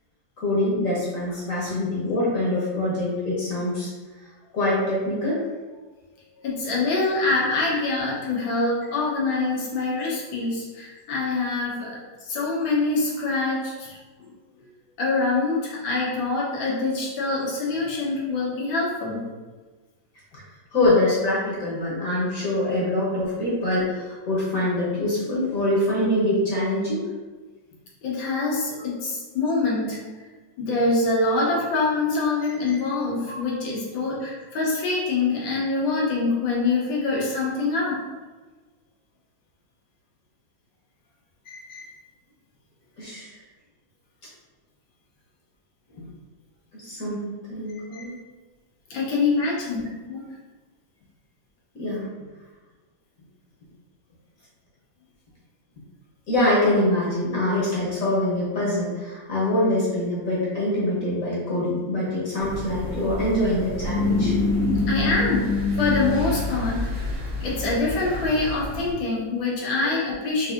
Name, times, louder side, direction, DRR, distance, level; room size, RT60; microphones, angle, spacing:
voice 1, 0.4-3.9 4.5-5.4 20.7-27.0 33.3-33.4 43.0-43.4 46.0-46.1 46.7-47.2 47.5-48.1 51.7-52.1 56.3-64.3, left 1 dB, 55° left, -6 dB, 1.1 m, -24 dB
voice 2, 6.4-14.0 15.0-19.2 28.0-30.0 30.6-38.0 41.5-42.0 47.9-48.2 48.9-50.2 64.9-66.9 67.4-70.5, left 3 dB, 90° left, -4 dB, 1.7 m, -25 dB
sound 1, 62.4-68.9, left 2 dB, 60° right, 1.2 m, -26 dB
4.5 x 2.6 x 2.5 m, 1.3 s
omnidirectional pair, 2.0 m